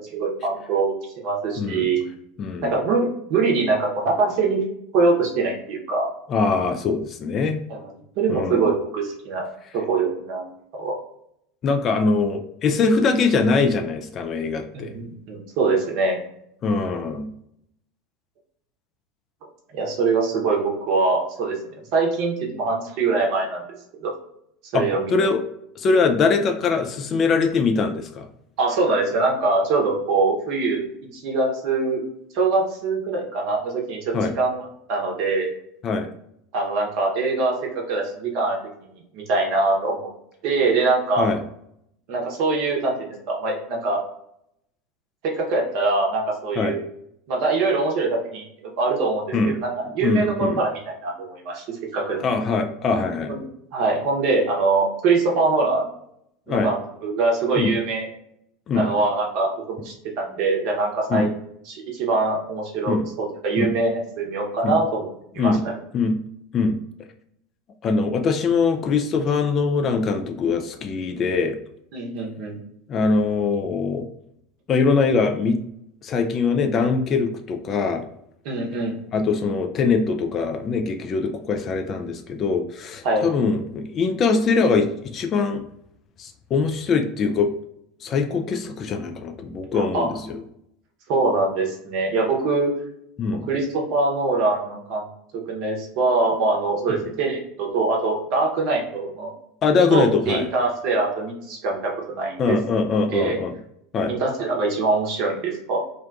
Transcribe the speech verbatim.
すごい感動しますし、うんうん、なんか 無, 無理になんかこう泣かせに来ようとしてないっていうか、ああそうですね。それもすごい僕好きなところなと。なんかあの エスエフ だけじゃないじゃないですか、あの映画って。うん、そうですね。うん。いや、それがすごい僕は、そうですね。最近って言っても半月ぐらい前なんですけど、それを。それを、それは誰かから勧められてみたんですか？あ、そうなんですよ。なんかちょうどこう、冬、いちがつ、正月ぐらいかな、の時にちょっと時間あったので、はい。あの、なんか映画せっかくだし、時間ある時に見たいなと思って、で、なんか、はい、なんかそういう、なんていうんですか、まあ、なんか、せっかくやったら、なんかそういう、はい、またいろいろ面白い作品あると思うんですけど、うん、なんか有名どころから見たいなと思いまして、うん、せっかくだから。あ、はい、あ、はい、はい。はい。ほんで、あの、クリストファー・ノーランがすごい有名なのは、なんか僕も知ってたんで、じゃあなんか最、うん、一番面白そうというか、有名なやつ見ようかなと思って見ましたね。うん。うんうん、あの私もクリストファー・ノーラン監督が好きで、うんうんうん、あの、まあ、いろんな映画最近はねダンケルクとか、うんうん、あとそのテネットとかね劇場で公開されたんですけど、はい、多分インターステラーが一番面白いっていうか最高傑作じゃないかなと僕は思うんですよ。そうなんですね。いや僕、うん、クリストファー・ノーラン監督のやつは、まあ、あのそうですね、テネットと、あとダークナイトの、あ、ダークナイト、インターステラーとみっつしか見たことないんですけど、インターステラーが一番面白いんですか？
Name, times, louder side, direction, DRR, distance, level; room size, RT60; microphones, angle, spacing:
voice 1, 0.1-2.0 2.6-4.6 4.9-6.1 7.7-9.5 9.7-10.9 14.7-16.2 19.7-21.6 21.9-23.6 24.0-24.1 24.7-25.1 28.6-30.8 31.1-32.0 32.3-35.5 36.5-37.6 37.9-40.1 40.4-41.3 42.1-44.0 45.2-46.8 47.3-48.5 48.8-52.3 53.3-53.4 53.7-55.9 56.5-58.1 58.7-61.3 61.7-65.7 71.9-72.6 78.4-78.9 83.0-83.3 89.7-90.1 91.1-92.7 93.5-95.1 95.5-99.3 99.9-102.6 103.1-103.4 104.1-105.8, right 3 dB, 50° right, -1 dB, 0.7 m, -23 dB
voice 2, 1.6-1.9 2.4-2.7 6.3-7.6 8.3-8.7 11.6-14.9 16.6-17.3 24.7-24.9 25.1-25.4 25.8-28.3 34.1-34.3 35.8-36.1 41.2-41.4 46.6-46.7 49.3-49.6 50.0-50.6 52.2-53.3 56.5-56.7 57.6-57.7 58.7-58.9 61.1-61.3 62.9-63.0 63.6-63.7 64.6-64.8 65.4-65.6 65.9-66.2 66.5-66.7 67.8-71.6 72.9-74.1 74.7-75.6 76.0-78.0 79.1-84.9 85.1-85.6 86.2-87.5 88.0-90.4 93.2-93.5 99.6-100.5 102.4-103.5 103.9-104.2, left 4 dB, 35° left, 5 dB, 0.3 m, -22 dB
2.5 x 2.2 x 2.4 m, 0.74 s
figure-of-eight pair, 75°, 0 cm